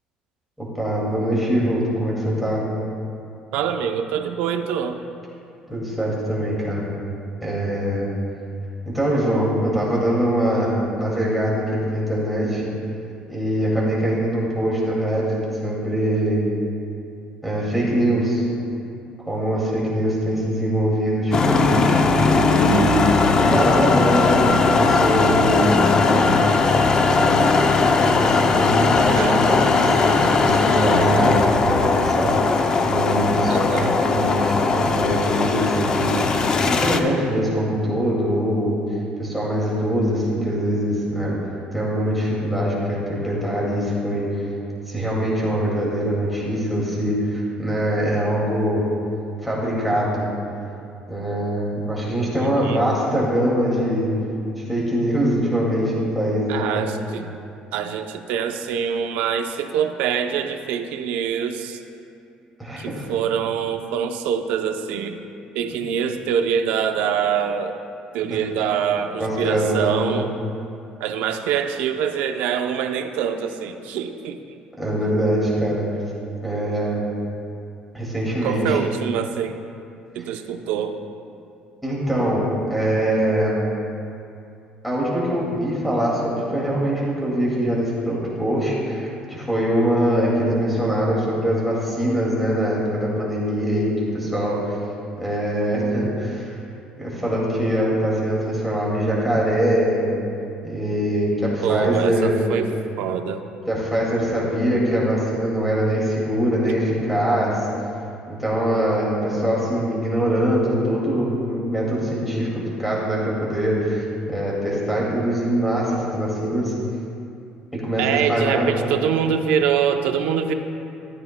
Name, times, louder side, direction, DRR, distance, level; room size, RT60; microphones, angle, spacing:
voice 1, 0.6-2.6 5.7-6.9 7.4-8.1 8.9-12.7 13.3-16.4 17.4-18.4 19.3-23.0 23.4-26.6 26.9-27.5 28.2-32.4 32.8-36.2 36.7-38.8 39.2-41.4 41.7-44.5 44.9-48.8 49.4-50.3 51.1-54.1 54.7-56.9 62.6-63.2 68.2-68.4 69.2-70.2 74.7-75.9 76.4-77.0 77.9-78.8 81.8-82.4 82.7-83.6 84.8-94.8 95.2-96.5 97.0-100.2 100.6-102.4 103.7-107.6 108.3-116.7 117.7-118.8, equal, ahead, -6 dB, 2.2 m, -23 dB
voice 2, 3.5-5.0 29.1-29.4 33.5-33.9 52.6-52.8 56.5-57.3 57.7-61.8 62.8-65.2 65.5-67.8 68.1-70.3 71.0-74.6 78.4-79.5 80.1-81.0 101.6-102.7 103.0-103.4 118.0-120.5, right 8 dB, 85° right, 7 dB, 0.6 m, -24 dB
sound 1, 21.3-37.0, left 4 dB, 25° left, 0.5 m, -19 dB
13.0 x 13.0 x 2.2 m, 2.6 s
cardioid pair, 170°, 3 cm